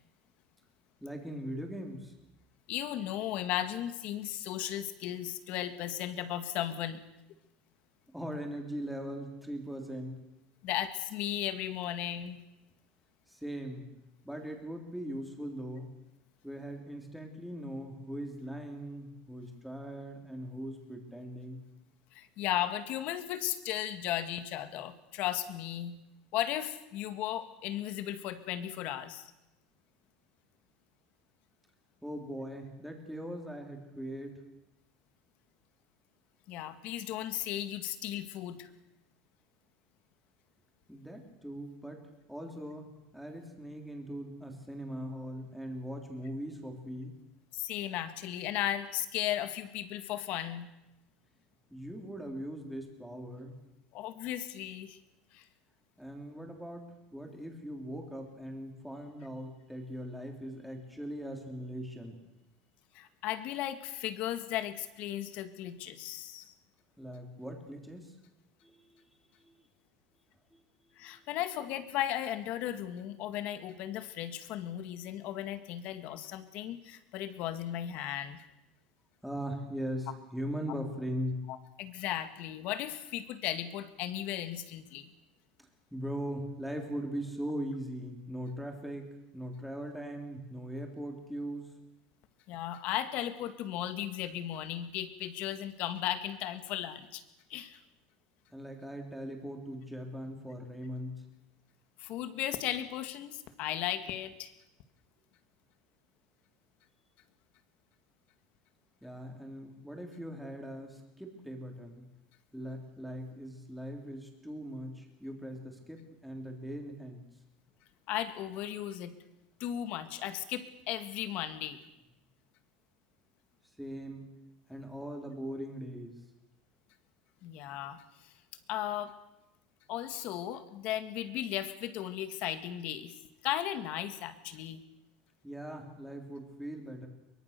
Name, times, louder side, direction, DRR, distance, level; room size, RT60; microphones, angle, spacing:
voice 1, 1.0-2.1 8.1-10.2 13.3-13.9 14.2-16.0 16.4-21.7 32.0-34.4 40.9-47.1 51.7-53.5 56.0-56.8 57.1-62.2 67.0-68.1 68.6-69.0 69.4-69.6 70.5-70.6 79.2-81.5 85.6-91.7 98.5-101.3 109.0-112.1 112.5-117.2 123.8-124.3 124.7-126.2 135.4-137.1, equal, ahead, 2 dB, 3.5 m, -40 dB
voice 2, 2.7-7.0 10.6-12.4 22.1-26.0 26.3-29.3 36.5-38.7 47.5-50.7 53.9-55.0 55.3-55.5 62.9-66.5 71.0-78.5 81.8-85.1 92.5-97.2 97.5-97.8 102.0-104.5 118.1-119.1 119.6-121.8 127.4-128.3 128.7-129.1 129.9-133.1 133.4-134.8, left 12 dB, 45° left, 10 dB, 2.0 m, -36 dB
23.5 x 23.0 x 6.8 m, 0.94 s
cardioid pair, 165°, 3 cm